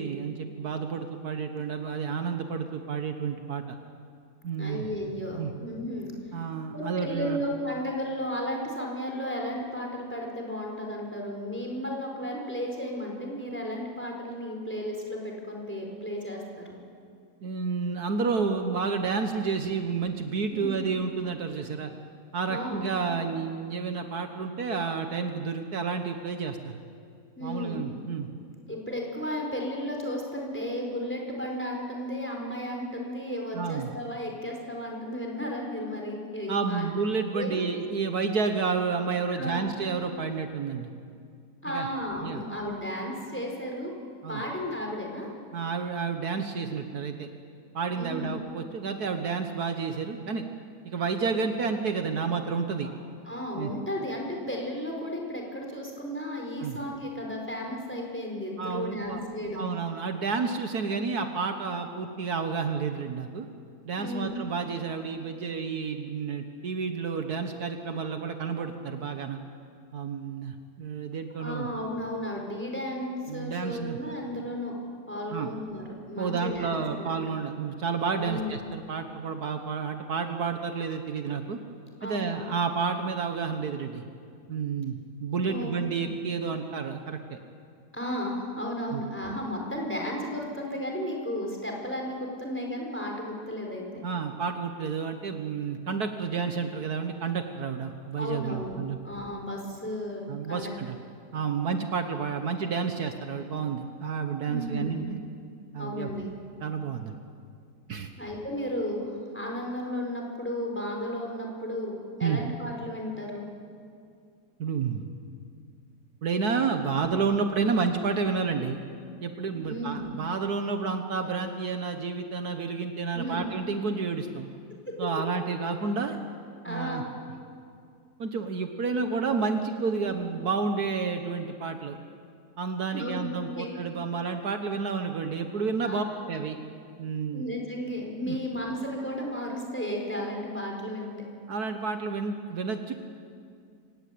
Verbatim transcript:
అని చెప్పి బాధపడుతూ పాడేటువంటి అది ఆనందపడుతూ పాడేటువంటి పాట. హ్మ్. అయ్యయ్యో! హుహు. ఆ! అదొకటి. పెళ్ళిళ్ళు, పండగల్లో అలాంటి సమయాల్లో ఎలాంటి పాటలు పెడితే బావుంటదంటారు? మిమ్మల్ని ఒకవేళ ప్లే చేయమంటే మీరు ఎలాంటి పాటలు మీ ప్లే లిస్ట్‌లో పెట్టుకొని ప్లే ప్లే చేస్తారు? హ్మ్. అందరూ బాగా డాన్సులు చేసి మంచి బీటు అది ఉంటుందంటారు చూసారా? ఆ ఆ! రకంగా హ్మ్, ఏవైనా పాటలుంటే ఆ టైంకి దొరికితే అలాంటివి ప్లే చేస్తాను. మామూలుగా హ్మ్. హ్మ్. ఇప్పుడెక్కువ పెళ్ళిల్లో చూస్తుంటే బుల్లెట్ బండి అంటుంది, అమ్మాయి అంటుంది, ఆ! వచ్చేస్తావా, ఎక్కేస్తావా అంటుంది. విన్నారా మీరు మరి ఈ ఆ పాటలు? 'బుల్లెట్ బండి' ఈ వైజాగ్ ఆవిడ అమ్మాయి ఎవరో ఆ! ఝాన్సీ ఎవరో పాడినట్టుందండి. ఆ! ఇక అవును. యాహ్! ఆవిడ డాన్స్ చేశారు. అవును. పాడింది ఆవిడేనా? ఆ! ఆవిడ ఆవిడ డాన్స్ చేసినట్టున్నారైతే. పాడింది ఆవిడ హ్మ్. అవ్వకపోవచ్చు. కాకపోతే ఆవిడ డాన్స్ బా చేశారు. కానీ ఇక వైజాగ్ అంటే అంతే కదండీ! ఆ మాత్రం ఉంటది. ఆ! హ్మ్. ఉంటది. అంటే పెళ్ళిల్లో కూడా ఇప్పుడెక్కడ చూసుకున్నా ఈ హ్మ్. సాంగే కదా ఫేమస్ అయిపోయింది. ఆ! ఇద్దరు వ డాన్స్ చేయడం. అవునవును. ఆ డాన్స్ చూసాను గానీ, ఆ పాట పూర్తిగా అవగాహన లేదులెండి నాకు. డాన్స్ హ్మ్. మాత్రం బా చేశారు ఆవిడ. ఈ మధ్య ఈ న్ టీవీలో డాన్స్ కార్యక్రమాల్లో కూడా కనబడుతున్నారు బాగాను. ఆహ్, హ్మ్. ఆ! దేంట్లోనో అవునవును. ఆవిడ ఢీ డాన్స్ డాన్స్‌లు షోలోనో ఎందులోనో ఆ! పాల్గొన్నారు. ఓ మంచి దాంట్లో డాన్సర్. పాల్గొనడం. చాలా బాగా డాన్స్ హ్మ్. చేస్తారు. పాటలు కూడా బాగా పా అంటే పాటలు పాడతారో లేదో తెలీదు నాకు. అయితే అవును. ఆ పాట మీద అవగాహన లేదులెండి. హ్మ్. బుల్లెట్ ఓహ్! బండి ఎక్కి ఏదో అంటారు. కరెక్టే. ఆ! హ్మ్. అవునవును. ఆహా! మొత్తం డాన్స్ గుర్తుంది గానీ, మీకు స్టెప్పులన్నీ గుర్తున్నాయి గానీ, పాట గుర్తులేదైతే. ఆ! పాట గుర్తులేదు. అంటే హ్మ్. కండక్టర్ ఝాన్సీ అంటారు కదా! ఆవిడని కండక్టర్ ఆవిడ. వైజాగ్‌లో అవునవును. ఆ! కండక్టర్. బస్సు ఆ! Bus conductor. కండక్టర్. ఆ! మంచి పాటలు పా మంచి డాన్స్ చేస్తారావిడ బావుంది. ఆవిడ డాన్స్ హ్మ్. గానియండి, ఆవిడ అవునండి. చాలా బావుందండి. అయితే మీరు ఆనందంలో ఉన్నప్పుడు, బాధలో ఉన్నప్పుడు హ్మ్. ఎలాంటి పాటలు వింటారు? ఇప్పుడు ఎప్పుడైనా బాధలో ఉన్నప్పుడైనా మంచి పాటే వినాలండి. ఎప్పుడు మరి బా హ్మ్. బాధలో ఉన్నప్పుడు అంతా భ్రాంతియే నా జీవితాన వెలుగింతేనా అనే పాట హ్మ్. వింటే ఇంకొంచెం ఏడుస్తాం. సో, అలాంటివి కాకుండా ఆ! ఆహ్, కొంచెం ఎప్పుడైనా కూడా మంచి కొద్దిగా బావుండేటువంటి పాటలు. అందానికి అందం ఓకే. పుత్తడి బొమ్మ అలాంటి పాటలు విన్నామనుకోండి ఎప్పుడు విన్నా ఆ! బావుంటాయవి. హ్మ్. నిజంగే. మీ హ్మ్. మనసుని కూడా మారుస్తాయి అయితే అలాంటి పాటలు వింటే. అలాంటి పాటలు విన్ వినొచ్చు.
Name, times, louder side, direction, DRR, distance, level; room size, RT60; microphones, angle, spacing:
voice 1, 0.0-3.8 4.4-4.9 5.3-5.5 6.3-7.4 17.4-21.9 22.3-26.8 27.4-28.3 33.5-33.9 36.5-40.9 41.7-41.9 42.2-42.4 44.2-44.4 45.5-47.3 47.7-50.4 50.8-52.9 53.6-53.7 56.6-56.8 58.6-59.2 59.5-63.5 63.8-69.4 69.9-71.7 73.3-74.0 75.3-75.5 76.2-81.6 82.0-84.0 84.5-87.4 88.9-89.0 94.0-99.0 100.3-101.0 101.3-105.2 105.7-106.1 106.6-107.2 107.9-108.1 112.2-112.4 114.6-115.0 116.2-118.8 119.2-124.5 125.0-126.2 126.7-127.0 128.2-132.0 132.6-136.6 137.0-137.4 138.2-138.4 141.5-142.9, right 5 dB, 65° right, 6 dB, 1.6 m, -30 dB
voice 2, 4.5-6.1 6.7-16.8 20.5-20.7 22.5-22.8 27.4-27.8 28.7-36.9 37.3-37.7 39.3-39.7 41.6-43.9 44.3-45.3 48.0-48.3 53.2-59.7 64.0-64.4 71.4-74.7 75.1-77.3 78.2-78.5 82.0-82.4 85.5-85.7 86.0-86.1 87.9-94.0 98.2-98.8 99.0-100.7 104.5-105.0 105.8-106.3 108.2-109.0 109.3-113.5 119.5-120.1 123.1-123.5 124.9-125.0 126.6-127.0 130.0-130.2 132.9-133.7 135.8-136.1 137.3-141.1, equal, 5° left, 0 dB, 4.5 m, -34 dB
25.5 x 19.0 x 8.5 m, 2.3 s
omnidirectional pair, 1.8 m